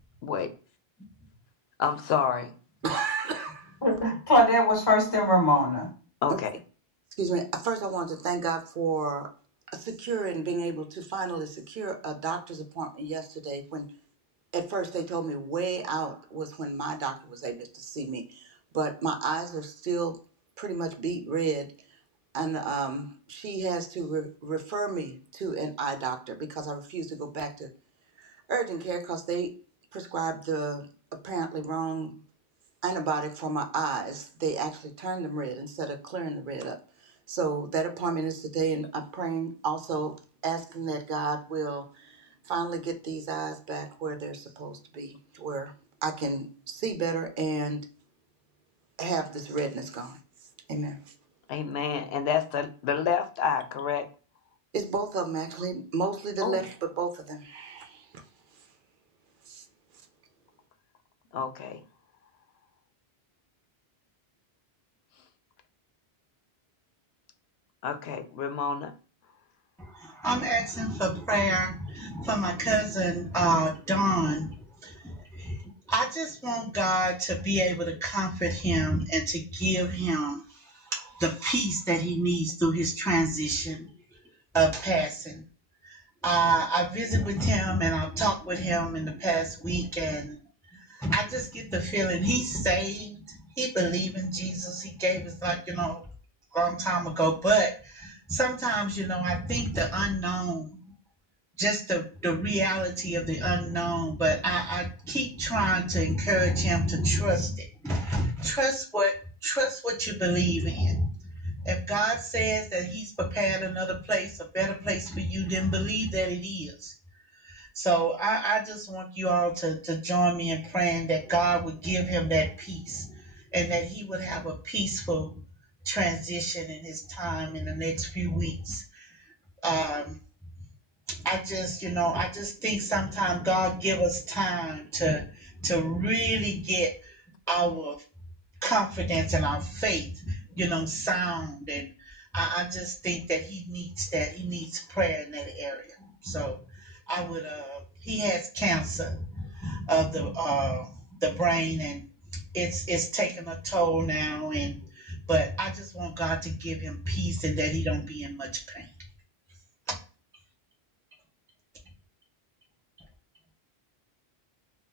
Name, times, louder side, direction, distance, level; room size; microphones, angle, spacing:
voice 1, 1.8-2.5 6.2-6.5 51.5-54.1 56.4-56.6 61.3-61.8 67.8-68.9, left 7 dB, 80° left, 0.8 m, -28 dB
voice 2, 2.8-3.8 6.3-6.4 7.2-9.3 9.7-13.9 14.5-20.2 20.6-21.7 22.3-27.7 28.2-29.6 29.9-32.2 32.8-36.8 37.0-40.2 40.4-45.7 46.0-47.9 49.0-50.2 50.7-51.1 54.7-58.1 59.5-59.6, right 4 dB, 60° right, 0.7 m, -32 dB
voice 3, 3.8-5.9, left 1 dB, 25° left, 1.1 m, -22 dB
voice 4, 69.9-74.5 74.8-75.6 75.9-80.6 80.9-83.9 84.5-85.4 85.8-90.4 90.9-96.0 96.5-100.8 101.6-109.1 109.4-111.1 111.4-116.9 117.4-125.3 125.8-129.1 129.6-130.2 131.2-137.1 137.5-138.0 138.6-145.8 146.2-146.6 146.8-150.9 151.2-152.0 152.3-158.9, right 2 dB, 5° left, 0.5 m, -28 dB
2.7 x 2.2 x 3.6 m
omnidirectional pair, 1.1 m